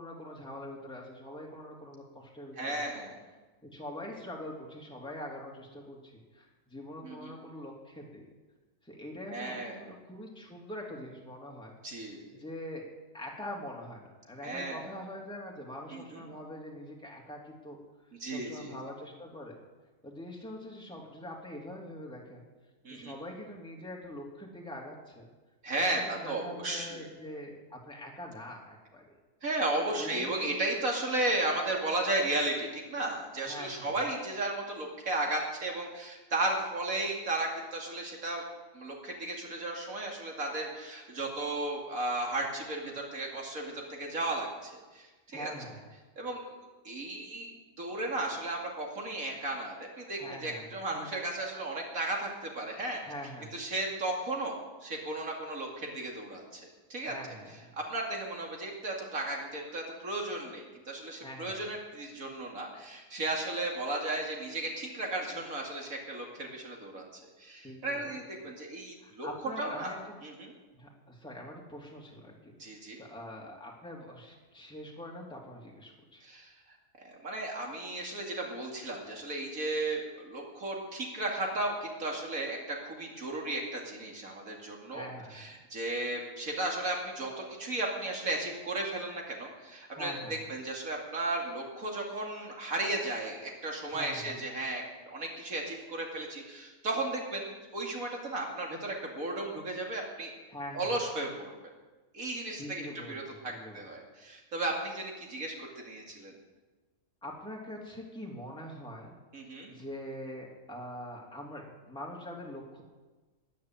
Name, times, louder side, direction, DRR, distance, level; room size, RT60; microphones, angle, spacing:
voice 1, 0.0-2.8 3.6-8.3 8.8-11.7 12.1-12.9 13.1-17.8 18.3-19.6 20.0-22.5 22.9-25.3 25.7-29.2 29.9-30.5 33.5-33.9 45.3-45.9 50.2-50.7 53.0-53.5 57.0-57.8 61.2-61.7 67.6-68.0 69.0-70.1 70.7-76.2 84.9-85.6 89.9-90.5 93.9-94.4 100.5-100.9 102.5-103.9 107.2-109.1 109.7-112.8, left 1 dB, 5° left, -2 dB, 2.7 m, -44 dB
voice 2, 2.6-3.2 7.0-7.3 9.3-9.8 11.8-12.4 14.4-14.9 15.9-16.2 18.1-18.7 22.8-23.1 25.6-27.0 29.4-38.4 38.7-45.5 46.2-46.4 46.8-53.0 53.5-56.6 56.9-57.1 57.7-69.3 69.6-69.9 70.2-70.5 72.6-73.0 76.2-76.5 77.0-85.1 85.3-100.3 100.7-101.6 102.1-106.4 109.3-109.7, right 2 dB, 75° right, 0 dB, 2.9 m, -35 dB
14.0 x 10.0 x 9.0 m, 1.2 s
omnidirectional pair, 1.4 m